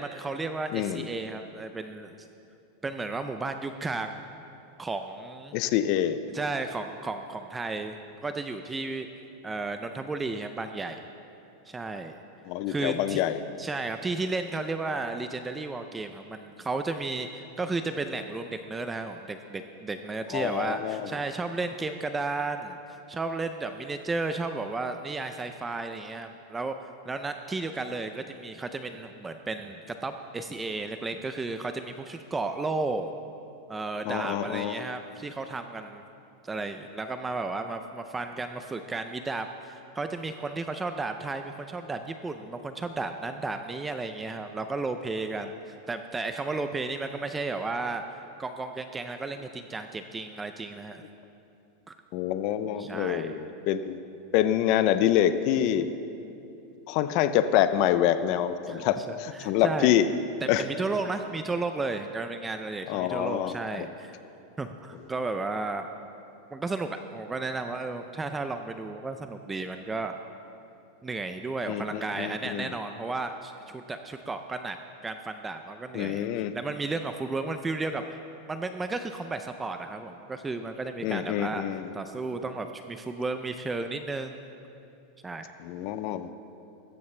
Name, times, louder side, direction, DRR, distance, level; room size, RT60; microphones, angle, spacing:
voice 1, 0.0-2.2 2.8-4.2 4.8-5.6 6.3-8.0 8.2-9.1 9.4-11.0 11.7-12.2 12.7-13.2 13.6-33.1 33.7-36.0 36.4-48.0 48.4-51.0 51.9-52.0 52.8-53.3 58.7-59.9 60.4-64.2 64.6-65.9 66.5-70.2 71.0-74.8 75.0-78.2 78.5-81.6 81.9-84.4 85.2-85.5, right 3 dB, 10° right, 7 dB, 0.4 m, -33 dB
voice 2, 0.7-1.1 5.5-6.2 12.5-13.4 20.3-21.1 34.0-34.9 52.1-54.0 54.3-55.9 56.9-60.1 60.5-60.6 62.9-63.9 71.7-72.7 75.9-76.5 81.0-81.9 85.6-86.3, left 11 dB, 45° left, 11 dB, 0.5 m, -26 dB
15.5 x 14.0 x 3.3 m, 2.8 s
supercardioid pair, 155°, 0 cm